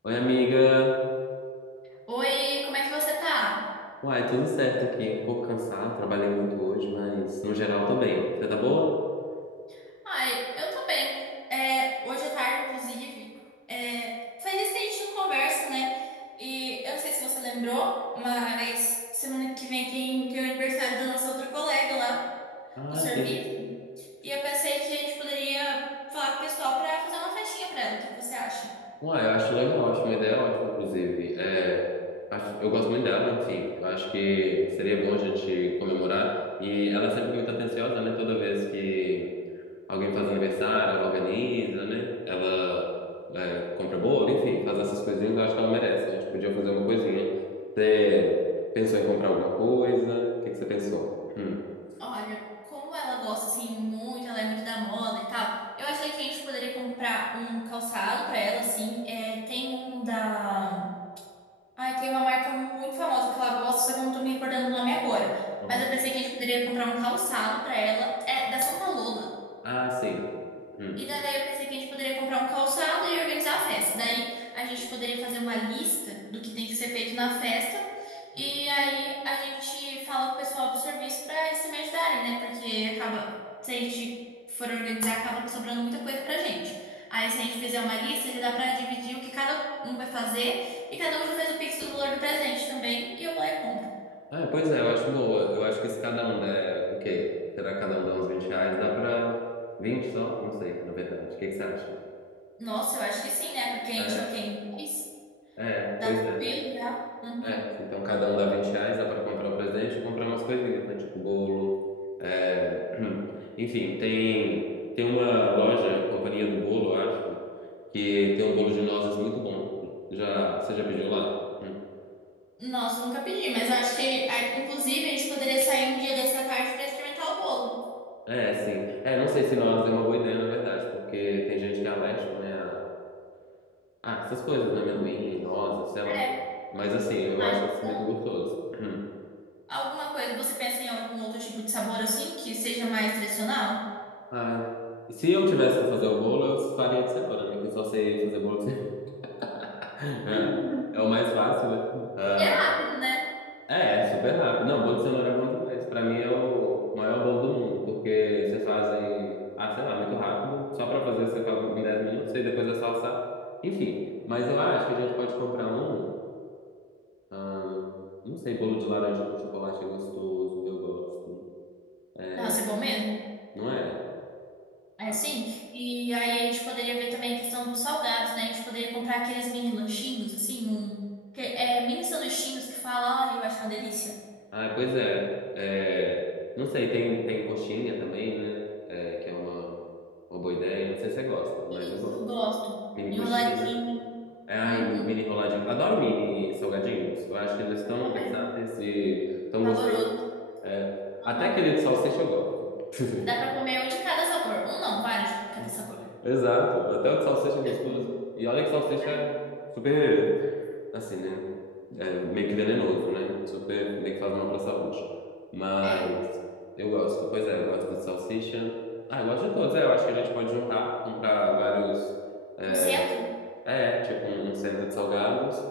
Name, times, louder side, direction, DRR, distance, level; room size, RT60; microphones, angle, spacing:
voice 1, 0.0-1.1 4.0-9.0 22.8-23.4 29.0-31.9 32.3-39.3 39.9-43.0 43.3-47.3 47.8-48.4 48.7-51.1 51.4-51.6 65.6-65.7 69.6-70.3 70.7-71.0 94.3-97.3 97.6-99.4 99.8-102.0 104.0-104.3 105.6-106.4 107.4-111.7 112.2-113.2 113.6-114.7 115.0-117.4 117.9-119.7 120.1-121.8 128.3-132.9 134.0-136.2 136.7-139.0 144.3-144.8 145.1-148.9 149.4-150.5 150.9-152.6 153.7-163.2 163.6-166.1 167.3-167.9 168.2-171.4 172.2-172.6 173.6-174.1 175.1-175.2 184.5-186.3 186.6-189.8 190.3-192.2 193.0-193.7 194.5-199.3 199.5-200.0 200.6-202.5 202.9-203.3 205.6-208.0 208.4-209.4 209.8-210.5 210.9-211.4 211.9-215.0 215.5-216.2 216.8-218.8 219.1-222.1 222.6-223.0 223.7-225.6, left 2 dB, 55° left, 1 dB, 0.7 m, -27 dB
voice 2, 2.1-3.8 9.7-13.3 13.7-22.3 22.9-28.7 52.0-61.0 61.8-69.3 71.0-83.3 83.6-84.1 84.5-93.9 102.6-105.0 106.0-106.1 106.4-107.6 122.6-127.8 134.7-135.1 136.1-136.4 137.4-137.6 137.8-138.0 139.7-143.8 150.3-151.0 152.4-153.3 172.4-173.3 175.0-181.1 181.3-184.2 191.8-194.3 194.6-195.1 198.0-198.4 199.6-200.2 201.2-201.5 203.2-206.1 207.8-208.2 209.0-209.4 215.8-216.1 222.7-223.3, right 1 dB, 5° left, -4 dB, 1.1 m, -30 dB
9.6 x 4.0 x 4.3 m, 2.1 s
head